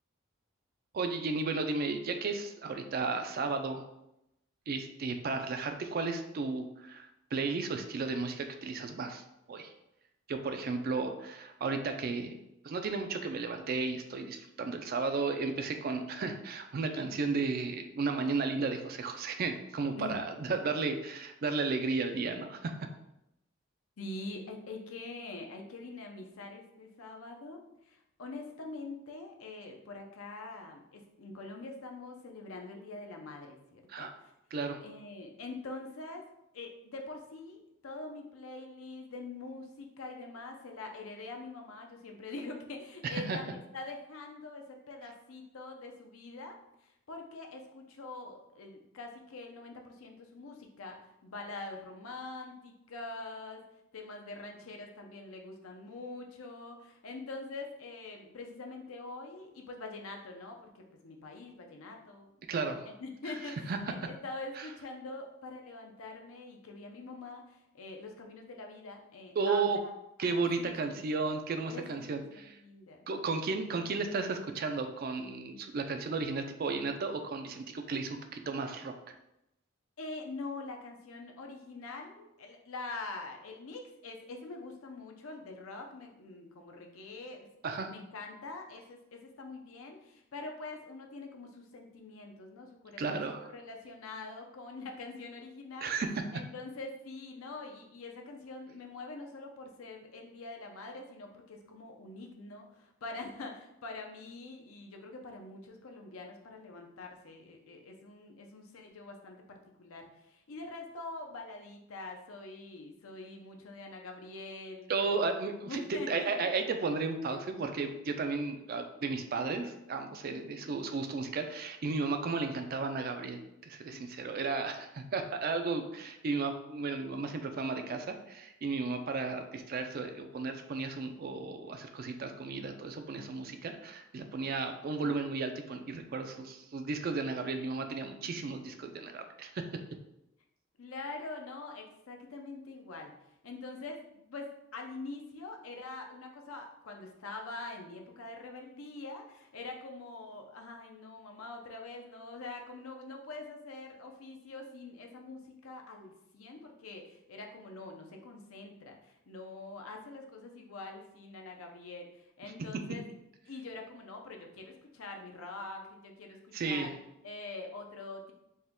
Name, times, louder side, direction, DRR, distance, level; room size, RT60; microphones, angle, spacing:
voice 1, 0.9-3.9 4.7-9.7 10.3-22.7 33.9-34.1 34.5-34.8 43.0-43.4 62.5-62.9 63.7-63.8 64.6-64.7 69.4-69.8 70.2-72.6 73.1-79.0 87.6-87.9 93.0-93.5 95.8-96.2 114.9-139.8 166.5-166.9, right 4 dB, 45° right, 7 dB, 0.3 m, -34 dB
voice 2, 24.0-34.3 34.8-36.3 36.5-53.6 53.9-62.3 62.9-69.8 70.2-71.2 71.6-73.0 80.0-87.5 87.9-95.9 96.3-116.3 117.3-117.4 120.2-120.6 123.8-124.2 125.9-126.0 140.8-143.1 143.4-163.0 163.5-167.0 167.2-168.3, left 3 dB, 80° left, 3 dB, 0.6 m, -44 dB
4.2 x 2.3 x 3.6 m, 0.84 s
head